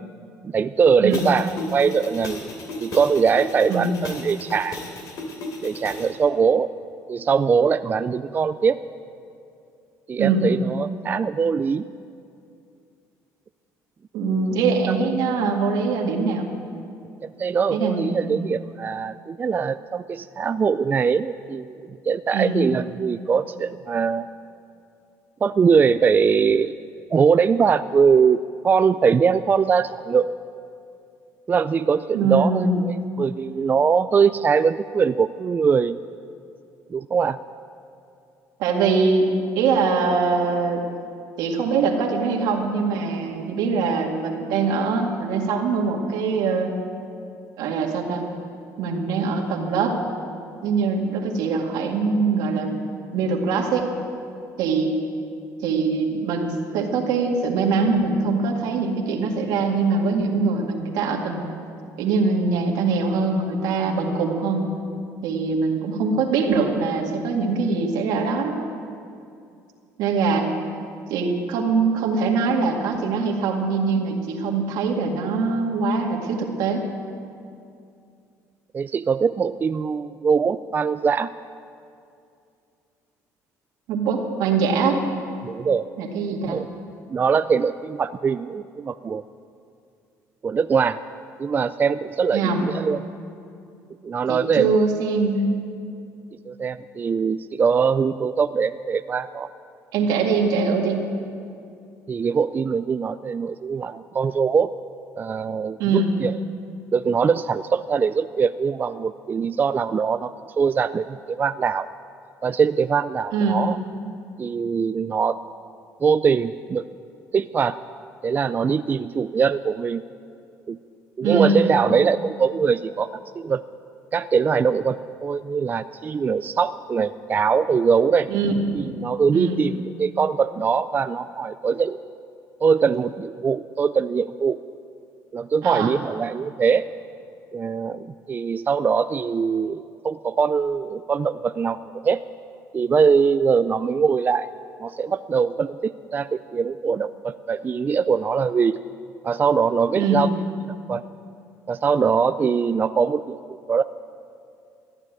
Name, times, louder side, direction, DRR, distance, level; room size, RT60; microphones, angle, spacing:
voice 1, 0.4-2.4 2.8-4.8 5.6-6.7 7.1-8.8 10.1-11.9 14.9-15.0 17.2-21.8 22.1-24.3 25.4-26.7 27.1-28.4 28.6-30.3 31.5-36.0 36.9-37.4 78.7-81.3 85.4-85.9 86.5-86.7 87.1-89.2 90.4-91.0 91.4-93.0 94.0-94.8 96.5-99.5 102.1-104.7 105.2-106.3 106.9-110.3 110.6-111.9 112.4-113.8 114.4-115.4 116.0-116.9 117.3-117.8 118.2-120.0 120.7-120.8 121.2-123.1 123.4-123.6 124.1-128.3 128.7-132.0 132.6-134.6 135.3-136.8 137.5-142.2 142.7-144.5 144.8-148.8 149.2-150.3 150.9-151.0 151.7-153.4 153.7-153.8, right 6 dB, 30° right, 12 dB, 0.3 m, -22 dB
sound 1, 1.1-6.1, left 2 dB, 70° left, 2.9 m, -35 dB
voice 2, 14.1-16.5 17.7-18.4 22.3-22.6 32.1-32.8 38.6-40.8 41.4-46.7 47.6-48.2 48.8-50.0 50.6-52.8 53.1-53.9 54.6-54.9 55.6-61.4 62.0-64.7 65.2-68.6 70.0-70.5 71.1-76.8 83.9-85.0 86.0-86.6 92.3-92.7 94.3-95.5 99.9-101.1 105.8-106.1 113.3-113.7 121.2-121.6 128.3-128.5 129.3-129.6 135.6-135.9 150.0-150.3, right 4 dB, 80° right, 0 dB, 2.1 m, -22 dB
14.5 x 10.0 x 9.1 m, 2.5 s
cardioid pair, 105°, 7 cm